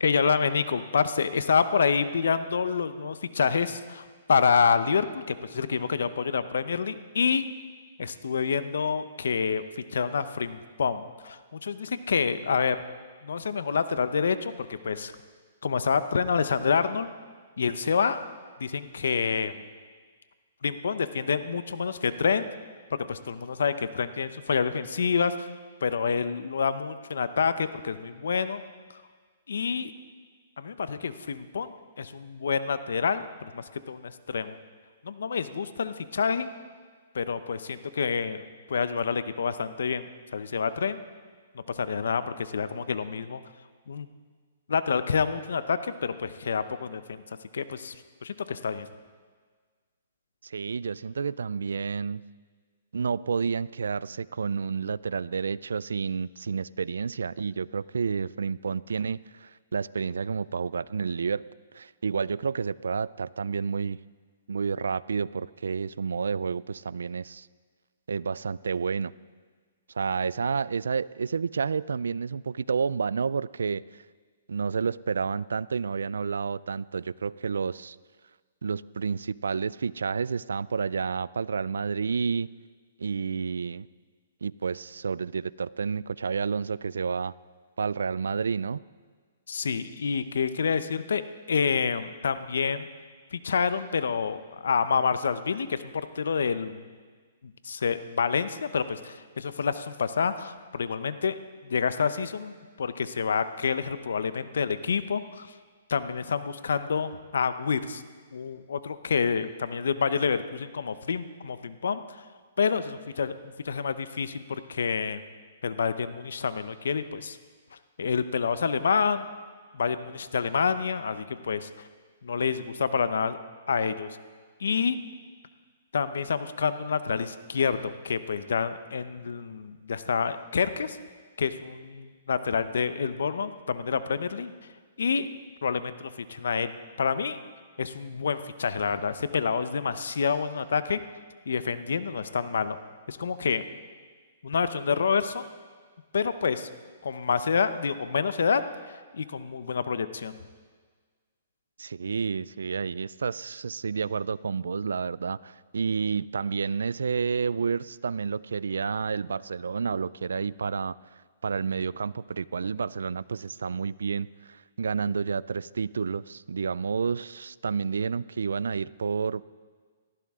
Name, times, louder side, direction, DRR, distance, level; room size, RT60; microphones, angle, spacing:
voice 1, 0.0-7.5 8.0-12.8 13.2-15.1 15.6-17.1 17.6-18.2 18.6-19.6 20.6-22.5 23.1-25.5 25.8-28.6 29.5-29.9 30.6-34.6 35.0-36.5 37.1-41.0 41.7-43.4 43.9-44.1 44.7-47.2 47.5-48.9 89.5-91.2 91.5-92.9 93.3-96.9 97.4-101.4 101.6-105.5 105.9-108.0 108.3-112.0 112.6-115.2 115.6-117.4 118.0-119.3 119.7-121.9 122.2-123.4 123.7-124.2 124.6-125.0 125.9-131.0 131.4-134.5 135.0-135.3 135.6-137.4 137.8-141.0 141.5-142.8 143.1-143.6 144.4-145.4 146.1-146.7 147.0-148.6 148.9-150.4, left 6 dB, 80° left, 13 dB, 0.8 m, -28 dB
voice 2, 50.4-52.2 52.9-61.4 61.7-64.0 64.5-67.5 68.1-69.1 69.9-74.0 74.5-78.0 78.6-82.5 83.0-83.9 84.4-87.3 87.8-88.8 151.8-160.9 161.4-169.4, right 5 dB, 90° right, 21 dB, 0.3 m, -30 dB
18.5 x 14.5 x 3.7 m, 1.5 s
hypercardioid pair, 150°, 0 cm